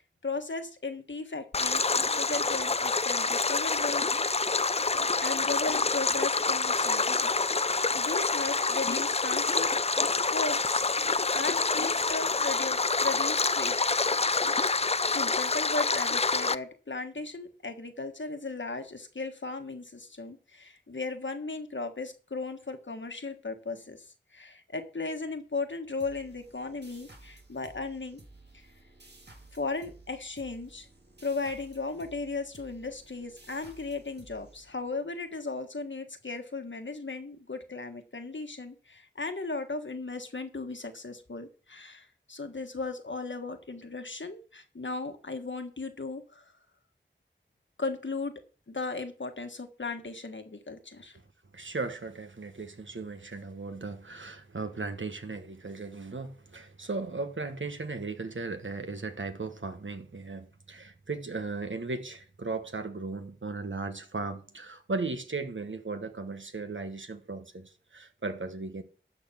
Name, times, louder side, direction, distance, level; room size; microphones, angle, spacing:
voice 1, 0.2-4.6 5.2-7.3 7.9-9.7 10.3-10.9 11.3-14.0 15.1-24.1 24.3-28.2 28.5-28.7 29.5-30.9 31.2-46.5 47.8-48.3 48.7-51.2, left 3 dB, 70° left, 1.4 m, -36 dB
Stream, 1.5-16.5, left 4 dB, 30° left, 0.4 m, -27 dB
sound 1, 26.0-35.2, right 2 dB, 60° right, 2.2 m, -54 dB
voice 2, 51.5-68.8, right 3 dB, 75° right, 1.2 m, -37 dB
12.5 x 4.2 x 7.2 m
wide cardioid pair, 40°, 20 cm